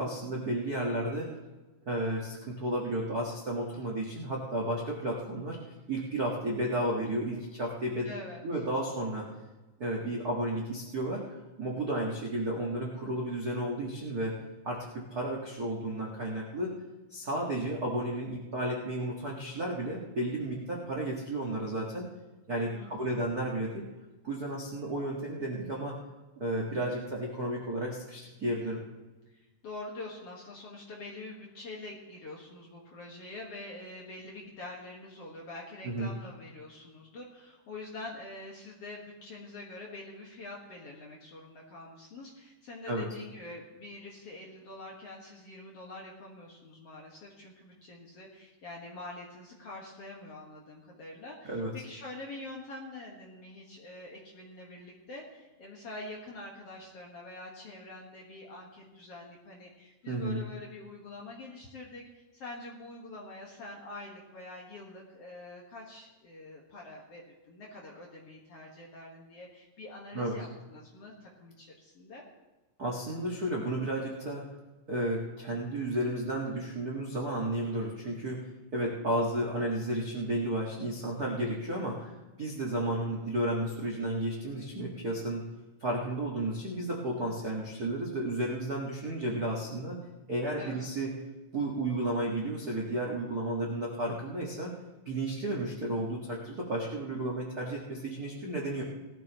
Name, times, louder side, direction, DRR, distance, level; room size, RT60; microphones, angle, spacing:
voice 1, 0.0-1.3 1.8-5.6 5.9-8.1 8.4-9.3 9.8-16.7 17.1-22.1 22.5-23.9 24.2-26.0 26.4-28.8 35.8-36.1 42.9-43.1 51.4-51.7 60.1-60.4 70.1-70.4 72.8-74.5 74.9-82.1 82.4-85.4 85.8-90.0 90.3-91.1 91.5-94.7 95.0-98.8, right 1 dB, 80° right, -3 dB, 0.8 m, -33 dB
voice 2, 8.0-8.4 22.7-23.2 29.3-72.2 90.6-90.9, left 2 dB, 55° left, -2 dB, 1.8 m, -45 dB
19.0 x 13.5 x 3.0 m, 1.2 s
omnidirectional pair, 4.8 m